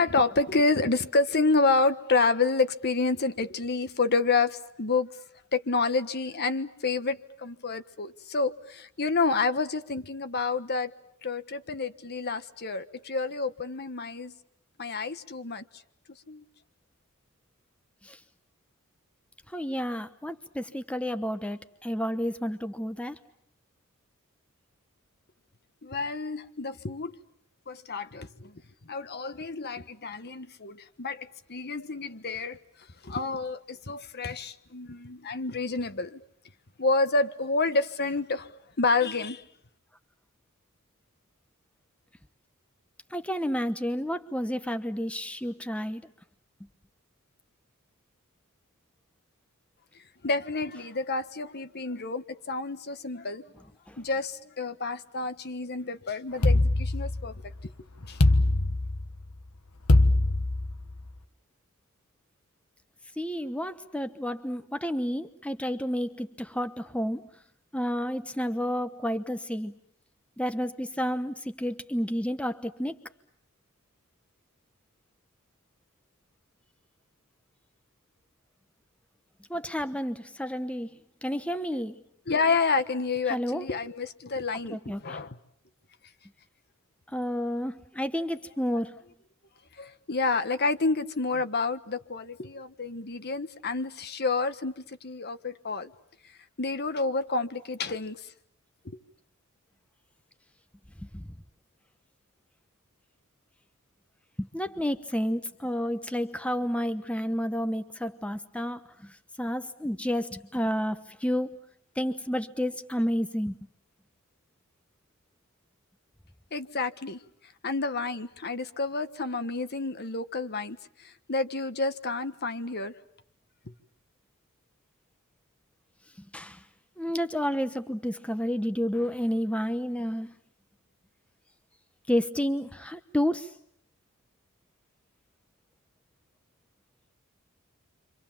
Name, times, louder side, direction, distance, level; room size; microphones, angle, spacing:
voice 1, 0.0-5.1 5.5-10.9 11.2-14.3 14.8-15.6 16.3-16.4 25.8-27.1 27.7-28.5 28.9-32.6 33.0-36.2 36.8-38.5 38.8-39.4 50.2-53.4 54.0-57.3 57.6-57.7 58.1-58.2 82.3-84.8 85.0-85.4 89.8-94.7 95.0-95.9 96.6-98.2 98.8-99.0 116.5-117.2 117.6-120.8 121.3-122.9, left 3 dB, 50° left, 1.3 m, -29 dB
voice 2, 19.5-23.2 43.1-46.0 53.9-54.0 63.2-67.2 67.7-69.7 70.4-73.0 79.5-80.9 81.2-82.0 83.3-83.7 84.7-85.2 87.1-89.0 101.1-101.2 104.4-108.8 109.4-111.6 112.0-113.6 126.3-126.6 127.0-130.3 132.1-133.5, equal, 5° left, 1.0 m, -30 dB
sound 1, 56.4-57.5 58.2-59.2 59.9-61.0, left 2 dB, 90° left, 1.4 m, -22 dB
29.5 x 26.0 x 7.3 m
head